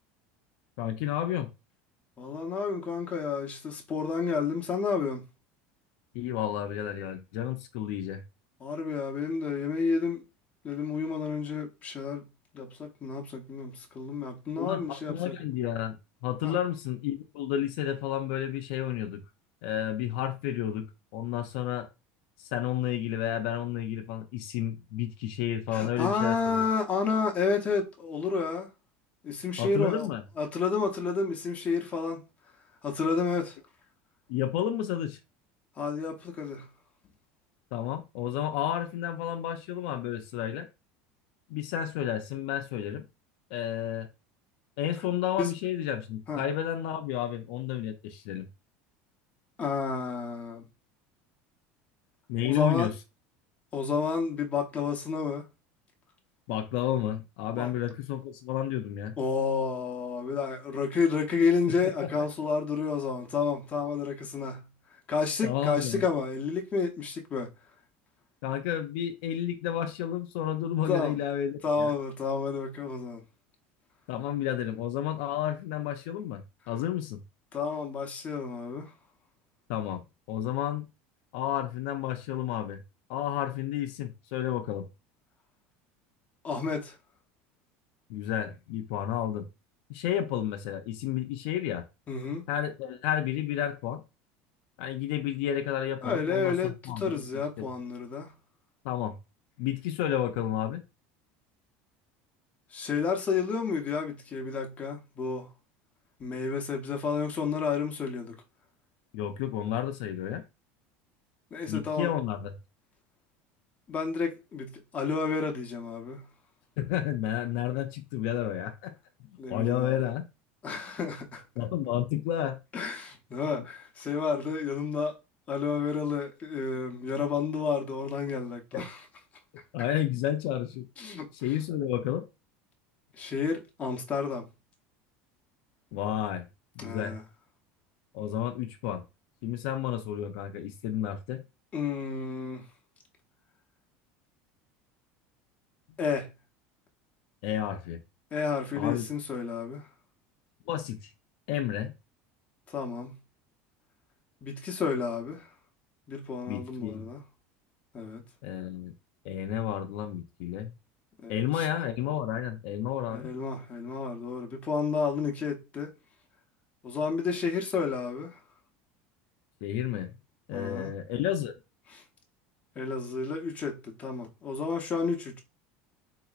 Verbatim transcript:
Kanki ne yapıyorsun? Vallahi ne yapayım kanka ya işte spordan geldim. Sen ne yapıyorsun? İyi vallahi birader ya. Canım sıkıldı iyice. Harbi ya benim de yemeği yedim. Dedim uyumadan önce bir şeyler yapsak mı ne yapsak bilmiyorum. Sıkıldım ya. Aklında var Ulan mı bir şey aklıma yapsak? geldi ya. Hatırlar Hah. mısın? İlkokulda, lisede falan böyle bir şey oynuyorduk. Ee, bir harf veriyorduk. Ondan sonra sen onunla ilgili veya ben onunla ilgili falan isim, bitki, şehir falan öyle bir şeyler söylüyorduk. Aa, ana evet evet olur ya. İsim şehir Hatırladın o. mı? Hatırladım hatırladım isim şehir falan. Hatırladım evet. Yapalım mı Sadıç? Hadi yaptık hadi. Tamam. O zaman A harfinden falan başlayalım abi böyle sırayla. Bir sen söylersin, ben söylerim. Ee, en sonunda ama bir Biz şey diyeceğim şimdi. ha. Kaybeden ne yapıyor abi? Onu da bir netleştirelim. Aa, o Neyini zaman oynuyorsun? o zaman bir baklavasına mı? Baklava mı? Abi ben bir Bak. rakı sofrası falan diyordum ya. Oo, bir dakika. Rakı, rakı gelince akan sular duruyor o zaman. Tamam, tamam hadi rakısına. Kaçtık, Tamam kaçtık mı? ama ellilik mi yetmişlik mi? Kanka bir ellilikle başlayalım sonra duruma göre Tamam, ilave edelim ya. tamam, tamam hadi bakalım o zaman. Tamam biraderim. O zaman A harfinden başlayalım mı? Hazır mısın? Tamam başlayalım abi. Tamam. O zaman A harfinden başlayalım abi. A harfinde isim. Söyle bakalım. Ahmet. Güzel. Bir puanı aldın. Şey yapalım mesela. İsim bir şehir ya. Hı hı. Her her biri birer puan. Yani gidebildiği yere kadar yapalım. Öyle Ondan sonra öyle puanları tutarız ya eşitleyelim. puanları da. Tamam. Bitki söyle bakalım abi. Şeyler sayılıyor muydu ya bitkiye bir dakika? Bu meyve sebze falan yoksa onları ayrı mı söylüyorduk? Yok yok onlar da sayılıyor ya. Neyse Bitki ya tamam. onlar da. Ben direkt bitki. Aloe vera diyeceğim abi. Ne- Nereden çıktı birader o ya? Ne bileyim Aloe abi. vera. Mantıklı ha. Değil mi? Şey vardı yanımda aloe veralı e, yara bandı vardı oradan geldi aklıma. Aynen güzel çağrışım. Şeyi söyle bakalım. Şehir Amsterdam. Vay. Ee, Güzel. O zaman üç puan. Şimdi sen bana soruyorsun kanka. İstediğin harfte. hmm, E. E harfi. E harfiyle Abi isim söyle abi. basit. Emre. Tamam. Bitki söyle abi. Bir puan aldım bu Bitki. arada. Evet. Ee, e ne vardı lan bitkiyle? E, Elma ş- ya. Elma var aynen. Elma var abi. elma. Elma var doğru. Bir puan daha aldın iki etti. O zaman bir de şehir söyle abi. Şehir mi? Ee, Aha. Elazığ. Elazığ'la üç etti. Tamam. O zaman şu an üç üç.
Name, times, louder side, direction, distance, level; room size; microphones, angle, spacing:
voice 1, 0.8-1.5 6.1-8.2 14.6-16.0 16.2-19.2 19.6-20.9 21.1-21.9 22.4-26.6 29.6-30.2 34.3-35.2 37.7-40.7 41.5-43.1 43.5-44.1 44.8-48.5 52.3-52.9 56.5-59.2 61.7-61.8 65.4-66.0 68.4-71.9 74.1-77.2 79.7-80.9 81.3-82.8 83.1-84.9 88.1-89.5 89.9-91.9 92.5-94.0 94.8-97.2 97.6-97.7 98.8-99.2 99.6-100.8 109.1-110.4 111.7-112.5 116.8-119.0 119.5-120.2 121.6-122.6 129.7-130.9 131.3-132.3 135.9-136.5 136.8-137.2 138.1-139.0 139.4-141.4 147.4-148.0 148.7-149.0 150.7-151.1 151.5-151.9 156.5-157.1 158.4-158.9 159.2-160.7 161.3-163.3 169.6-170.1 170.5-171.5, left 11 dB, 75° left, 0.5 m, -31 dB
voice 2, 2.2-5.2 8.6-10.2 10.6-12.2 12.5-15.3 16.4-16.5 25.7-28.7 29.2-30.1 30.4-32.2 32.8-33.6 35.8-36.7 45.4-45.6 46.3-46.4 49.6-50.6 52.4-52.9 53.7-55.4 57.6-57.7 59.2-64.6 65.1-67.5 70.9-71.1 71.6-73.2 77.5-78.9 86.4-86.9 92.1-92.4 96.0-98.3 102.7-105.5 106.2-108.3 111.5-112.1 113.9-116.2 119.4-120.0 120.6-121.4 122.7-125.2 125.5-129.0 131.0-131.3 133.2-134.5 136.8-137.2 141.7-142.7 146.0-146.3 148.3-149.9 152.7-153.2 154.4-155.5 156.1-157.2 157.9-158.2 161.2-161.6 163.1-165.9 166.8-168.4 170.5-170.9 171.9-172.0 172.8-175.4, left 5 dB, 25° left, 0.8 m, -31 dB
3.9 x 2.9 x 2.4 m
supercardioid pair, 140°, 6 cm